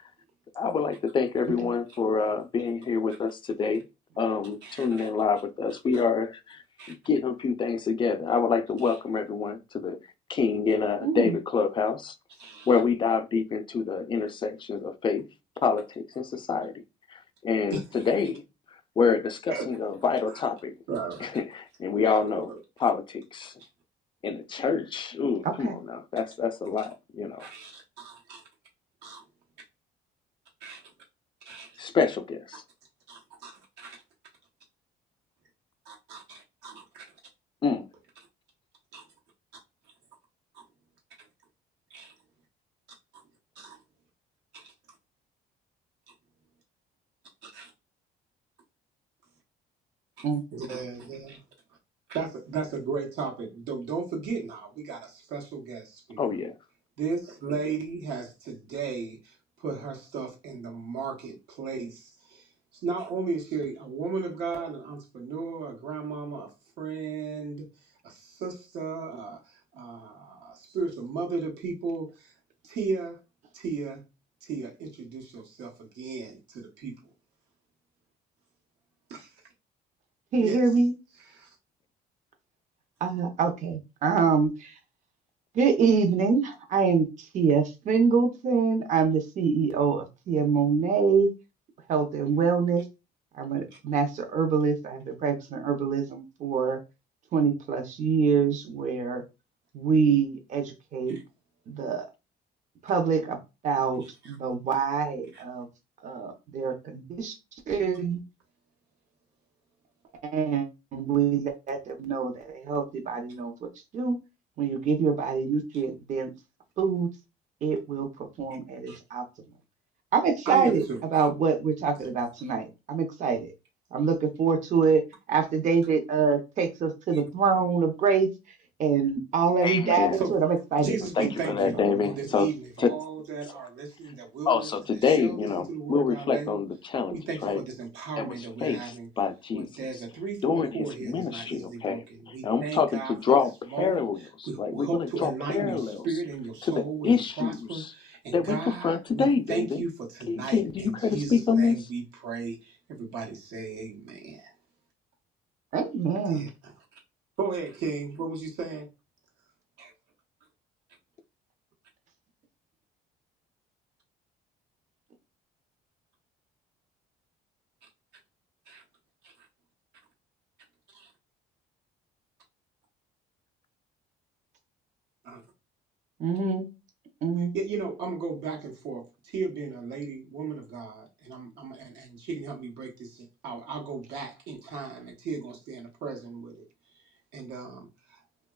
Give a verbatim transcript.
I would like to thank everyone for uh, being here with us today, um, tuning in live with us. We are getting a few things together. I would like to welcome everyone to the King and uh, David Clubhouse, where we dive deep into the intersections of faith, politics, and society. And today, we're discussing a vital topic, and we all know politics in the church. Ooh, come on now, that's that's a lot, you know. Special guest. Mm. Mm. Yeah, yeah. That's a, that's a great topic. Don't, don't forget now, we got a special guest speaker. Oh, yeah. This lady has today put her stuff in the marketplace. So not only is she a woman of God, an entrepreneur, a grandmama, a friend, a sister, a, a spiritual mother to people. Tia, Tia, Tia, introduce yourself again to the people. Can you yes. hear me? Uh, okay. Um. Good evening. I am Tia Singleton. I'm the C E O of Tia Monet Health and Wellness. I'm a master herbalist. I've been practicing herbalism for twenty plus years, where we educate the public about the why of uh, their condition, and we let them know that a healthy body knows what to do. When you give your body nutrient-dense foods, it will perform at its optimum. I'm excited about what we're talking about tonight. I'm excited. I'm looking forward to it. After David uh, takes us to the throne of grace and all that we dive into it, I'm excited. Jesus, thank you for that, David. So, to, oh, so today, you know, we'll reflect on the challenges, right, that was faced by Jesus during his ministry, okay? And I'm talking to draw parallels, right? We're going to draw parallels to the issues that we confront today, David. Thank you for tonight. Do you care to speak on this? We pray. Everybody say amen. Amen. Go ahead, King. What was you saying? Mm-hmm. Mm-hmm. Yeah, you know, I'm gonna go back and forth. Tia being a lady, woman of God, and I'm, I'm and, and she can help me break this out. I'll go back in time, and Tia gonna stay in the present with it. And um,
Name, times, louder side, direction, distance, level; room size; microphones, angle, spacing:
voice 1, 0.6-3.8 4.2-6.6 6.9-10.0 10.3-12.1 12.7-15.3 15.6-16.7 17.1-18.4 19.0-20.7 21.2-22.5 22.8-23.5 24.2-27.5 31.8-32.6 37.6-37.9 56.2-56.5 129.6-130.2 131.2-132.5 132.8-132.9 134.5-137.2 137.4-137.6 138.2-139.7 140.4-142.0 142.4-143.5 143.8-146.0 146.6-147.9 148.3-148.6 148.8-149.8 150.3-151.8, left 5 dB, 30° left, 0.3 m, -27 dB
voice 2, 4.6-5.1 5.9-6.0 6.8-6.9 8.8-8.9 12.4-12.7 17.7-18.1 19.5-19.8 20.3-20.4 20.9-21.4 22.0-22.4 27.4-28.4 29.0-29.2 30.6-30.8 31.4-31.8 33.1-34.0 35.9-37.0 38.9-39.0 40.5-40.6 41.9-42.1 43.1-43.2 43.6-43.8 44.5-44.7 47.4-47.7 50.2-51.4 52.1-56.4 57.0-67.7 68.0-72.3 72.6-73.2 73.5-74.0 74.4-76.9 79.1-79.3 80.4-80.7 81.2-81.5 93.7-93.8 101.1-101.2 104.0-104.4 105.3-105.4 115.7-115.8 118.9-119.0 120.4-121.3 122.0-122.1 127.1-127.2 130.1-130.4 130.8-134.7 135.0-136.6 137.1-139.1 139.5-143.1 143.7-144.0 144.4-154.5 156.3-156.8 157.4-158.9 159.8-159.9 168.7-168.8 169.2-169.3 170.9-171.1 175.2-175.4 177.4-186.6 187.3-188.2, right 4 dB, 85° right, 0.9 m, -35 dB
voice 3, 11.0-11.3 25.4-25.7 50.2-50.4 80.3-80.9 83.0-84.7 85.5-87.1 87.3-91.3 91.9-92.8 93.4-96.8 97.3-99.2 99.7-101.2 101.7-102.0 102.8-103.4 103.6-105.7 106.0-107.3 107.7-108.2 110.2-110.7 110.9-113.5 113.9-114.2 114.6-116.3 116.8-117.1 117.6-119.2 120.1-120.9 121.1-123.5 123.9-125.0 125.3-128.3 128.8-131.0 155.7-156.5 176.2-176.7 177.2-177.5, right 5 dB, 45° right, 0.6 m, -25 dB
2.8 x 2.2 x 2.2 m
cardioid pair, 110°, 17 cm